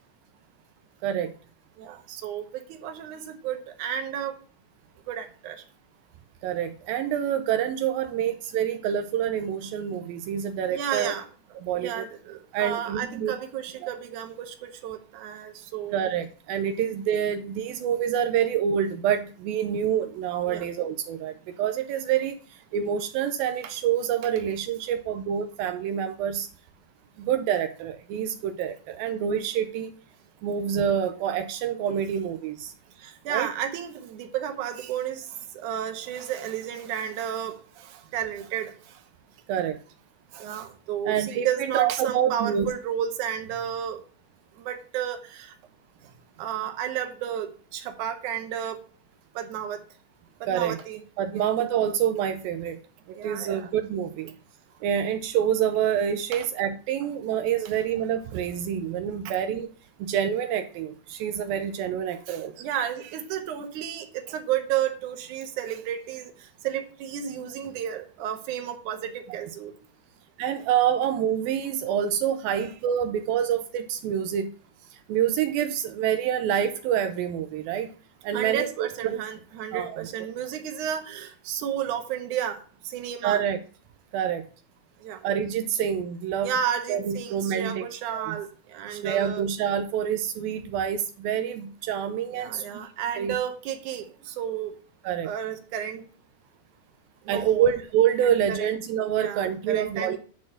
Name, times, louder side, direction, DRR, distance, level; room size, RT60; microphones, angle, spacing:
voice 1, 1.0-1.3 6.4-11.1 11.6-12.0 12.5-13.3 13.8-13.9 15.9-26.5 27.2-29.9 30.4-32.7 33.3-33.5 39.5-39.8 41.1-42.7 50.5-50.8 51.2-52.8 53.1-54.3 54.8-59.7 60.0-62.6 70.4-74.5 74.9-77.9 78.2-78.9 79.7-80.0 83.2-83.6 84.1-84.5 85.2-86.5 86.9-88.4 88.9-92.7 93.1-93.3 95.0-95.3 97.3-100.2, right 9 dB, 80° right, 8 dB, 2.4 m, -27 dB
voice 2, 1.8-4.4 5.1-5.6 10.7-11.3 11.7-16.0 20.5-20.7 33.0-39.0 40.3-44.0 44.6-45.5 46.4-48.8 49.4-49.8 50.4-51.0 51.3-51.4 53.1-53.7 56.3-56.5 62.3-69.7 72.5-72.7 78.3-82.6 82.8-83.4 85.0-85.2 86.4-89.4 92.3-94.7 95.2-96.0 97.3-97.7 98.2-98.7 99.2-100.2, right 9 dB, 65° right, 5 dB, 2.4 m, -32 dB
10.5 x 4.2 x 7.4 m, 0.40 s
omnidirectional pair, 4.3 m